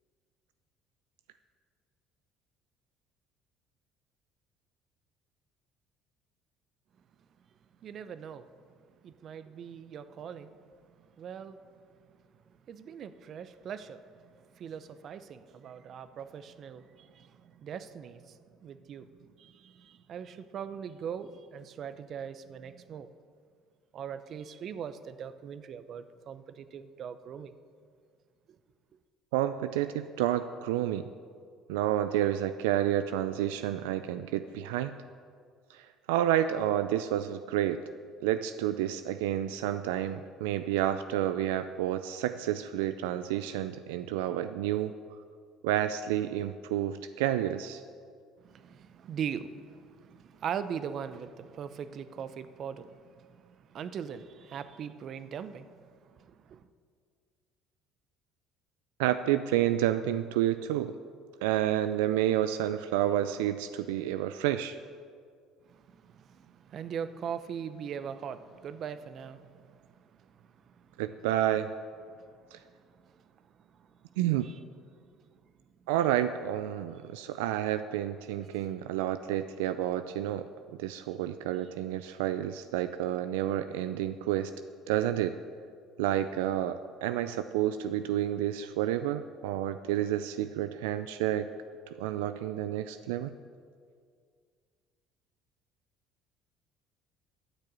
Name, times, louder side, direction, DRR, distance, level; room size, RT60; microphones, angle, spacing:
voice 1, 7.8-8.5 9.0-10.7 11.0-11.6 12.7-23.1 23.9-27.5 48.4-56.7 65.7-71.0 72.1-74.6 74.9-75.2, right 7 dB, 55° right, 13 dB, 0.7 m, -41 dB
voice 2, 29.3-31.1 31.7-35.0 35.7-37.8 38.2-44.9 45.6-47.8 59.0-61.0 61.4-64.8 71.0-71.7 72.5-72.6 74.2-74.5 75.9-80.5 80.8-84.5 84.9-85.4 86.0-91.5 92.0-93.3, right 12 dB, 90° right, 11 dB, 0.4 m, -30 dB
12.0 x 6.7 x 8.7 m, 2.1 s
supercardioid pair, 80°, 0 cm